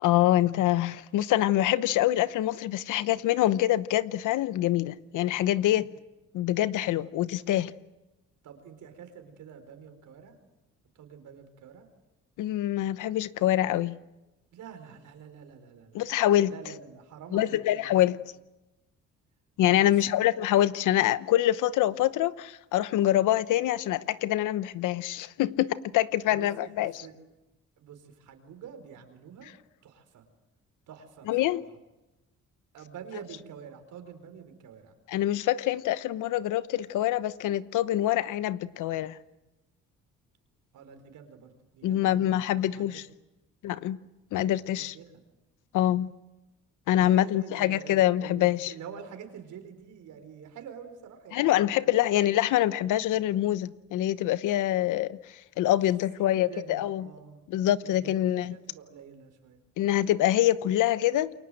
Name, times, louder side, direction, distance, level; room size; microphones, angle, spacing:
voice 1, 0.0-5.8 6.3-7.7 12.4-14.0 15.9-16.5 17.3-18.2 19.6-27.0 31.3-31.6 35.1-39.2 41.8-43.1 43.6-44.0 44.3-45.0 45.7-46.1 46.9-48.7 51.3-57.1 57.5-58.6 59.8-61.3, left 13 dB, 85° left, 0.9 m, -25 dB
voice 2, 8.4-10.4 10.9-11.9 14.5-16.0 16.4-18.1 19.7-19.9 26.3-27.2 27.8-29.5 29.8-30.2 30.9-31.6 32.7-34.9 40.7-43.0 44.7-45.1 46.9-52.1 56.3-57.4 57.8-59.6, right 7 dB, 80° right, 4.5 m, -47 dB
28.5 x 23.5 x 7.8 m
cardioid pair, 90°, 30 cm